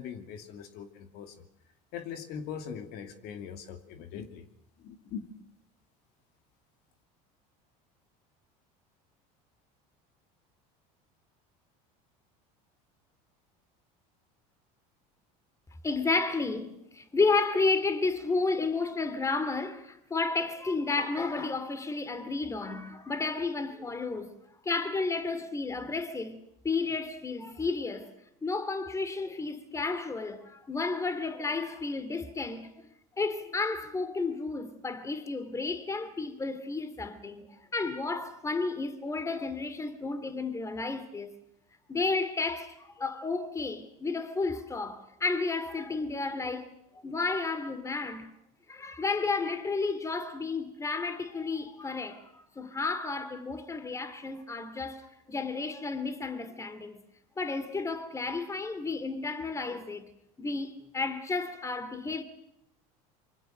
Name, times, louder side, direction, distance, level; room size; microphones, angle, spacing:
voice 1, 0.0-1.4 1.9-4.4 4.8-5.3, left 7 dB, 65° left, 2.7 m, -41 dB
voice 2, 15.8-24.3 24.6-26.4 26.6-28.1 28.4-32.9 33.2-37.5 37.7-41.3 41.9-46.7 47.0-48.3 48.7-52.2 52.6-57.0 57.4-60.1 60.4-62.2, left 3 dB, 15° left, 2.7 m, -32 dB
26.0 x 24.5 x 6.6 m
supercardioid pair, 115°, 18 cm